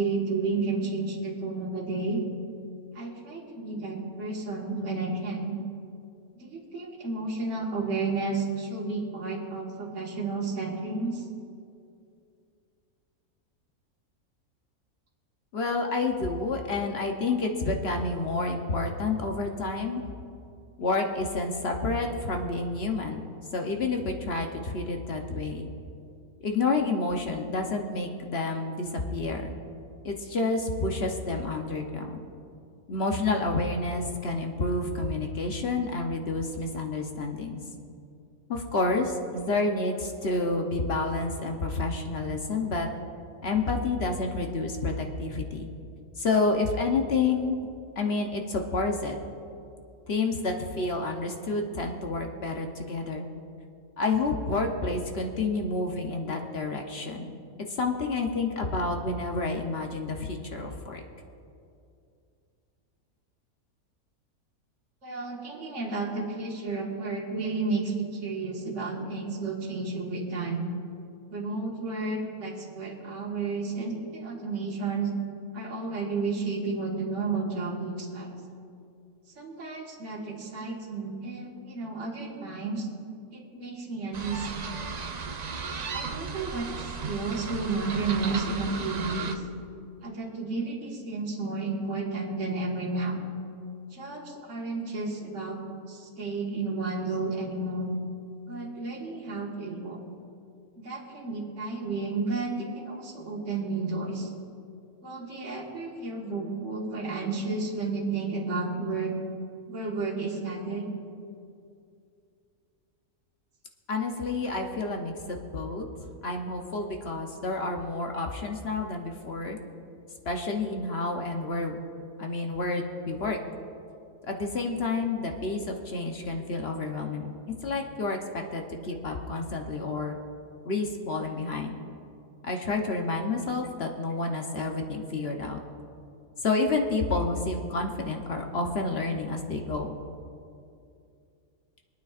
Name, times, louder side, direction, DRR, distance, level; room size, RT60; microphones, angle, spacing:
voice 1, 0.0-2.2 3.0-5.6 6.4-11.2 65.0-70.7 71.3-75.1 75.5-78.3 79.4-82.9 83.3-84.7 85.9-89.4 90.0-93.2 93.9-95.6 95.9-97.9 98.5-100.0 100.8-104.3 105.0-109.1 109.7-110.9, right 3 dB, 55° right, -3 dB, 1.9 m, -32 dB
voice 2, 15.5-20.1 20.8-23.2 23.5-25.7 26.4-29.6 30.0-32.2 32.9-37.6 38.5-42.9 43.4-45.7 46.2-47.6 48.0-49.2 50.1-53.3 54.0-57.3 57.7-61.0 113.9-115.9 116.2-119.6 120.2-121.8 122.2-123.4 124.2-127.3 127.6-130.2 130.6-131.8 132.4-135.6 136.4-140.0, left 3 dB, 50° left, 2 dB, 1.0 m, -29 dB
sound 1, 84.1-89.3, right 5 dB, 90° right, 0.3 m, -35 dB
25.0 x 9.3 x 2.5 m, 2.5 s
omnidirectional pair, 1.6 m